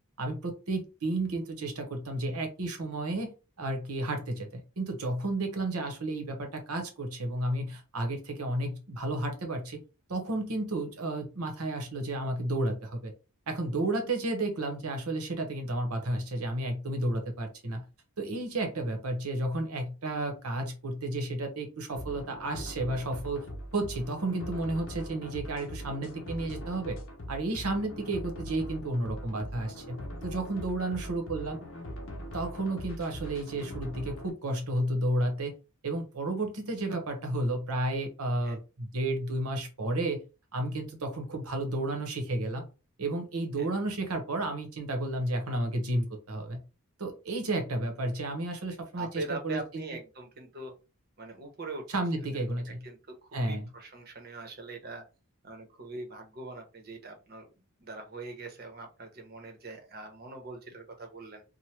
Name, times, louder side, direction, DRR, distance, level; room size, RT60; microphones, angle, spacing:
voice 1, 0.2-3.3 3.6-9.8 10.1-13.1 13.5-17.8 18.2-23.5 23.7-27.0 27.3-31.6 32.3-35.5 35.8-40.2 40.5-42.6 43.0-46.6 47.0-49.6 51.9-52.8 53.3-53.6, right 2 dB, 85° right, 4 dB, 0.9 m, -32 dB
sound 1, 21.9-34.3, equal, 60° left, 0.8 m, -41 dB
voice 2, 49.0-50.7 51.2-51.8 52.2-52.4 52.8-55.0 55.4-57.5 57.8-61.4, right 3 dB, 45° right, 4 dB, 0.8 m, -42 dB
2.9 x 2.1 x 3.2 m, 0.31 s
head